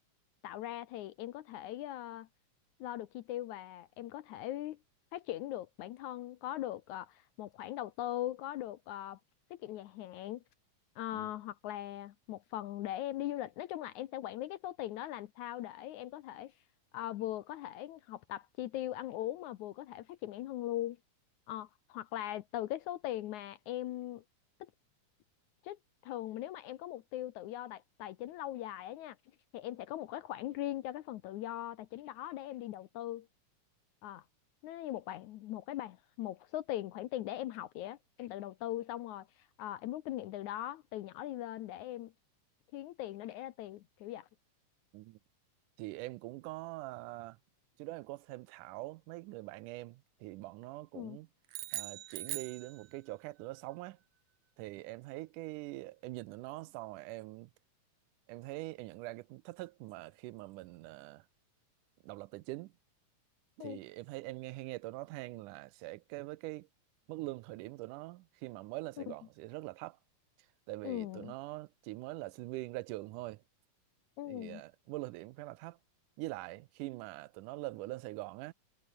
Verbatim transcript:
tạo ra thì em có thể ờ, lo được chi tiêu và em có thể phát triển được bản thân, có được ờ, một khoản đầu tư, có được ờ, tiết kiệm dài hạn, ờ, Ừ. hoặc là một phần để em đi du lịch. Nói chung là em sẽ quản lý cái số tiền đó làm sao để em có thể ờ, vừa có thể học tập, chi tiêu, ăn uống mà vừa có thể phát triển bản thân luôn. Ờ, hoặc là từ cái số tiền mà em tích trích, thường nếu mà em có mục tiêu tự do tài, tài chính lâu dài á nha, thì em sẽ có một cái khoản riêng cho cái phần tự do tài chính đó để em đi đầu tư. à, nó như một bạn một cái bàn một số tiền, khoản tiền để em học vậy á, em tự đầu tư xong rồi à, em rút kinh nghiệm từ đó, từ nhỏ đi lên để em khiến tiền nó đẻ ra tiền, kiểu vậy. Ừ. Thì em cũng có uh, trước đó em có tham khảo mấy người bạn em thì bọn nó Ừ. cũng à, chuyển đi đến một cái chỗ khác tụi nó sống á, thì em thấy cái em nhìn tụi nó xong rồi em em thấy em nhận ra cái thách thức mà khi mà mình à, độc lập tài chính. Ừ. Thì em thấy em nghe hay nghe tụi nó than là sẽ cái với cái mức lương thời điểm tụi nó khi mà mới lên Sài Ừ. Gòn sẽ rất là thấp, tại vì tụi Ừ. nó chỉ mới là sinh viên ra trường thôi, thì Ừ. à, mức lương điểm khá là thấp. Với lại khi mà tụi nó lên vừa lên Sài Gòn á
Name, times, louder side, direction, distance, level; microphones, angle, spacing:
voice 1, 0.4-2.3 2.8-4.8 5.1-9.2 9.5-10.4 11.0-16.5 16.9-21.0 21.5-24.2 24.6-24.7 25.6-29.2 29.5-33.3 34.0-34.2 34.6-42.1 42.7-44.3 51.0-51.2 63.6-63.8 69.1-69.2 70.8-71.3 74.2-74.6, left 13 dB, 75° left, 2.2 m, -40 dB
voice 2, 45.8-47.4 47.8-51.3 51.7-54.0 54.6-57.5 58.3-61.3 62.0-62.7 63.6-66.7 67.1-70.0 70.7-73.4 74.2-75.8 76.2-78.5, right 19 dB, 90° right, 2.2 m, -43 dB
sound 1, 51.5-53.3, right 14 dB, 70° right, 2.0 m, -41 dB
omnidirectional pair, 3.6 m